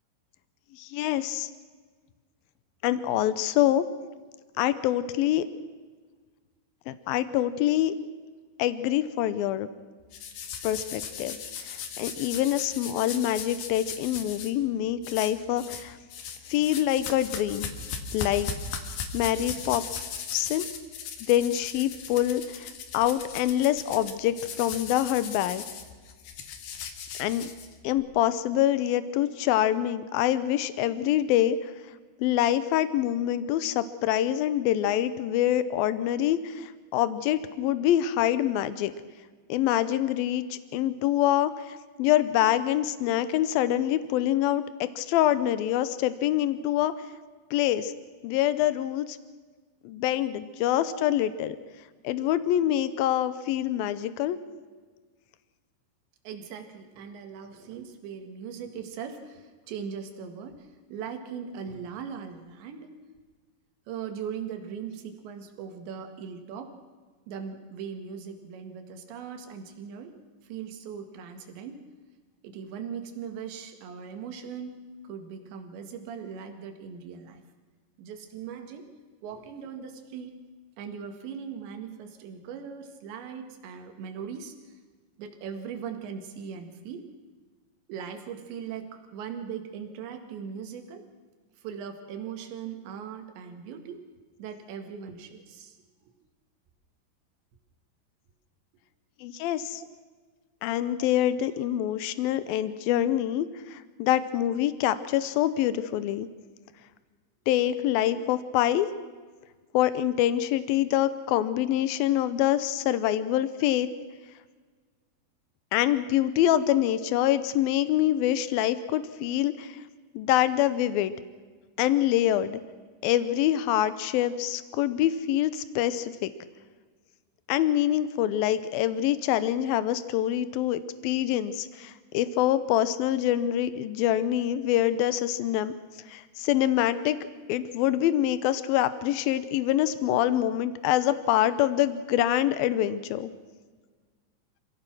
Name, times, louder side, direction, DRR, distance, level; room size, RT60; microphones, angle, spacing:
voice 1, 0.8-1.5 2.8-3.8 4.6-5.4 6.9-7.9 8.6-9.7 10.6-11.4 12.0-15.9 16.5-17.7 18.1-18.5 19.1-19.8 20.3-20.7 21.2-22.7 22.9-25.6 27.2-27.5 27.8-31.6 32.2-38.9 39.5-41.5 42.0-46.9 47.5-47.9 48.2-49.2 49.9-51.6 52.0-54.4 99.2-99.8 100.6-106.3 107.5-108.9 109.7-113.9 115.7-119.7 120.2-121.1 121.8-122.6 123.0-126.3 127.5-135.7 136.1-137.2 137.5-143.3, left 12 dB, 85° left, 14 dB, 2.1 m, -25 dB
sound 1, 10.1-14.5 15.0-15.9 16.1-28.0, left 7 dB, 65° left, 3.4 m, -38 dB
voice 2, 56.3-62.9 63.9-66.7 67.3-70.1 70.4-71.8 72.4-74.7 75.0-77.4 78.0-78.9 79.2-80.3 80.8-84.5 85.2-87.1 87.9-91.1 91.6-94.0 94.4-95.8 101.0-101.1, right 7 dB, 75° right, 6 dB, 4.1 m, -39 dB
27.0 x 17.0 x 6.1 m, 1.4 s
omnidirectional pair, 5.3 m